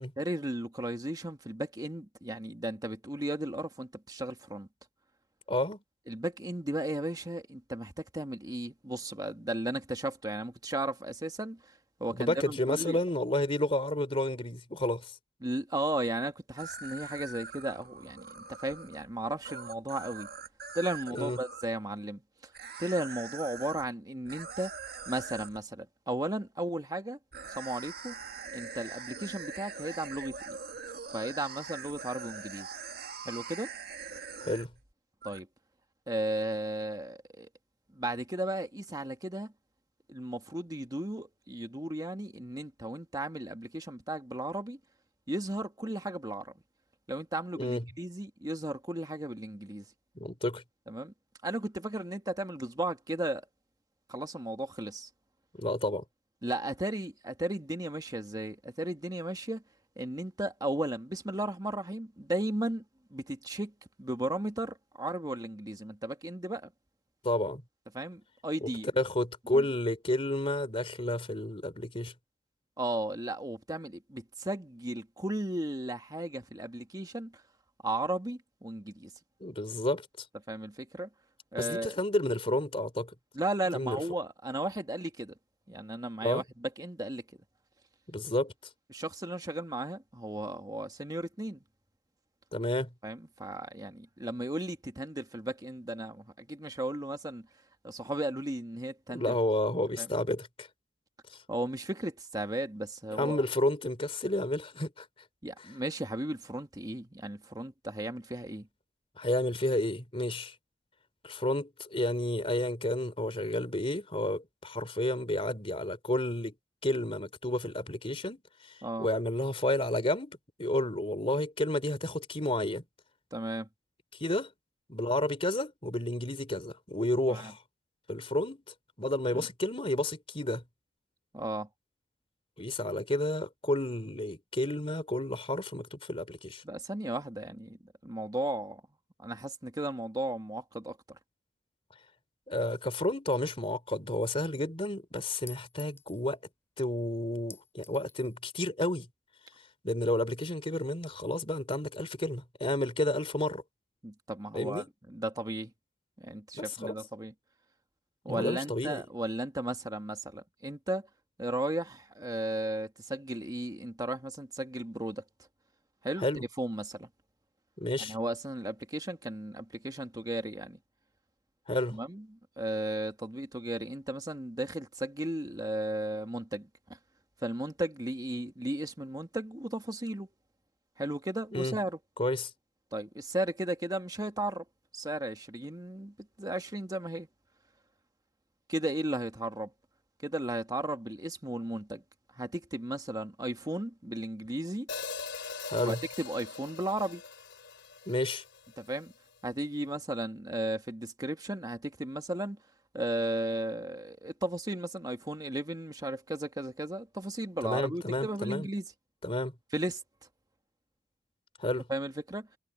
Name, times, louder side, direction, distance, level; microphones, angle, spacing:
voice 1, 0.2-4.7 6.0-13.1 15.4-20.3 20.7-22.2 22.8-24.7 25.1-27.2 27.5-28.1 28.5-30.6 31.1-32.7 33.2-33.7 35.2-35.5 36.1-37.5 37.9-39.5 40.1-44.8 45.3-46.5 47.1-49.8 50.9-51.1 51.4-53.4 54.1-55.1 56.4-59.6 60.0-62.8 63.1-63.7 64.0-66.7 67.9-68.9 69.5-69.7 72.8-77.3 77.8-79.1 80.5-81.1 81.5-82.0 82.5-82.6 83.3-85.3 85.7-87.2 88.9-91.6 93.0-97.5 97.8-99.4 99.9-100.2 101.5-103.5 105.4-108.7 118.8-119.1 123.3-123.7 127.3-127.6 129.3-129.5 131.3-131.7 136.6-138.8 139.2-141.2 154.0-155.7 156.2-157.3 158.2-161.1 161.4-165.2 166.0-167.1 168.0-170.8 171.9-176.7 177.4-180.3 181.0-182.0 182.9-184.6 184.9-187.3 188.7-189.7 190.2-192.0 192.3-194.9 195.8-197.2 198.8-199.1 199.4-202.6 202.9-208.9 209.7-210.0 211.9-212.5, right 1 dB, 20° right, 1.8 m, -35 dB
voice 2, 5.5-5.8 12.1-15.1 21.1-21.4 34.4-34.7 47.6-47.8 50.2-50.6 55.6-56.0 67.2-67.6 68.6-72.1 79.4-80.3 81.6-83.1 83.7-84.0 86.2-86.4 88.1-88.5 92.5-92.9 99.1-100.7 101.3-101.4 103.1-105.1 105.6-105.7 109.2-110.6 111.2-116.5 116.8-122.8 124.2-124.5 124.9-127.6 128.1-128.6 129.0-130.6 132.6-136.6 142.5-146.4 146.8-149.1 149.8-153.6 154.5-154.9 156.5-157.0 158.3-159.0 166.2-166.4 167.8-168.2 171.7-172.0 181.5-181.8 182.2-182.5 195.7-196.0 198.1-198.4 207.6-208.7 209.2-209.5 211.6-211.9, left 1 dB, 30° left, 3.7 m, -31 dB
sound 1, 16.6-21.7 22.5-23.9 24.3-25.6 27.3-34.9 35.2-35.4, right 5 dB, 55° right, 2.3 m, -43 dB
Chink clink, 145.5-146.3 147.5-148.4, left 6 dB, 15° left, 6.0 m, -50 dB
Hi-hat, 194.9-199.1, left 5 dB, 85° left, 2.7 m, -41 dB
head